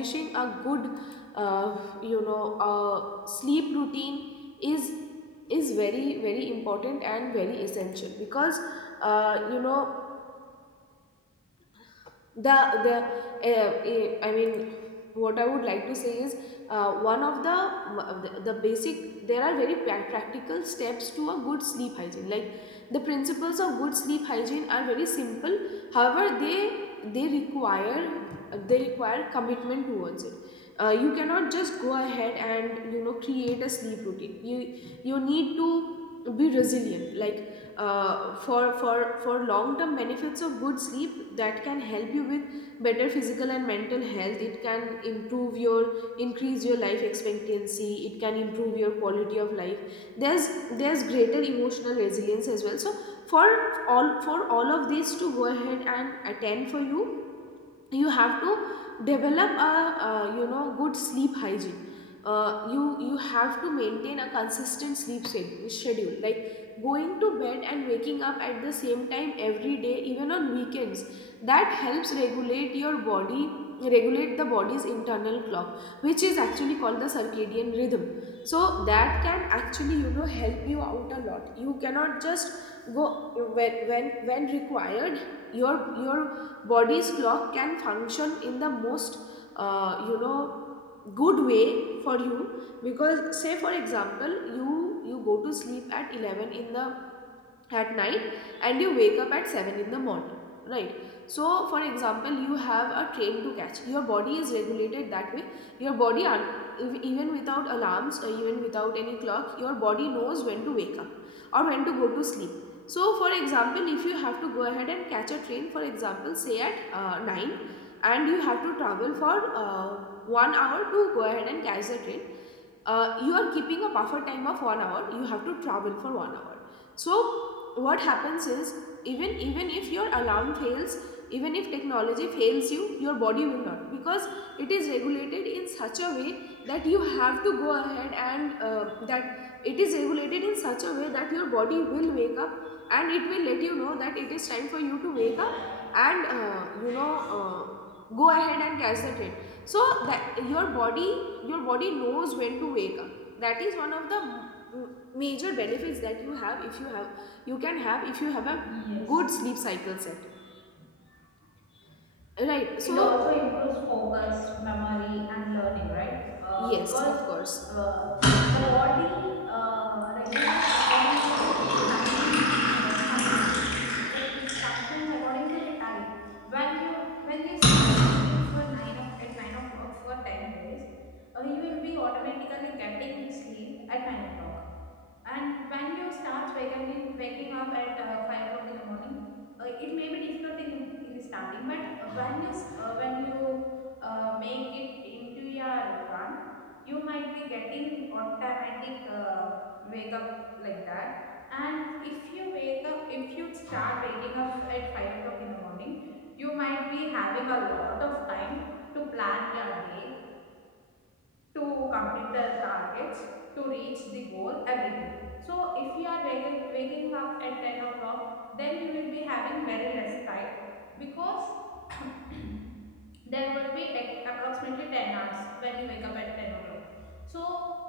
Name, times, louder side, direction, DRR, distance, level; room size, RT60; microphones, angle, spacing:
voice 1, 0.0-4.2 4.6-4.9 5.5-9.9 11.8-11.9 12.4-13.1 13.4-14.6 15.1-25.6 25.9-26.7 27.0-35.9 36.2-45.9 46.2-57.1 57.9-66.4 66.8-73.5 73.8-78.1 78.4-85.2 85.5-90.5 91.0-92.5 92.8-96.9 97.7-100.3 100.6-100.9 101.3-105.4 105.8-106.5 106.8-112.5 112.9-117.6 118.0-122.2 122.9-126.6 127.0-127.3 127.8-128.7 129.0-131.0 131.3-134.3 134.6-136.3 136.6-139.3 139.6-142.5 142.9-145.5 145.9-147.8 148.1-149.3 149.7-153.1 153.4-154.4 154.7-154.9 155.1-158.6 159.0-160.2 162.4-163.1 166.6-166.9 167.3-167.6, left 3 dB, 25° left, 7 dB, 0.4 m, -28 dB
voice 2, 145.1-145.9 146.8-147.3 148.1-148.2 156.3-156.7 158.6-159.1 160.2-160.3 161.8-161.9 162.8-167.2 167.7-168.1 168.4-173.6 174.1-176.1 176.5-180.8 181.3-184.5 185.2-189.2 189.6-193.6 194.0-196.4 196.8-199.6 199.8-200.3 200.6-201.1 201.5-206.0 206.4-208.6 208.9-210.1 211.5-213.2 213.6-215.1 215.4-218.2 218.5-220.5 220.9-221.5 221.9-222.6 223.2-226.8 227.3-227.6, left 1 dB, 55° left, 0 dB, 1.3 m, -32 dB
sound 1, 168.1-168.8 170.0-174.9 175.5-175.6 177.6-178.3, left 1 dB, 80° left, 2.0 m, -24 dB
8.4 x 5.9 x 5.1 m, 2.1 s
head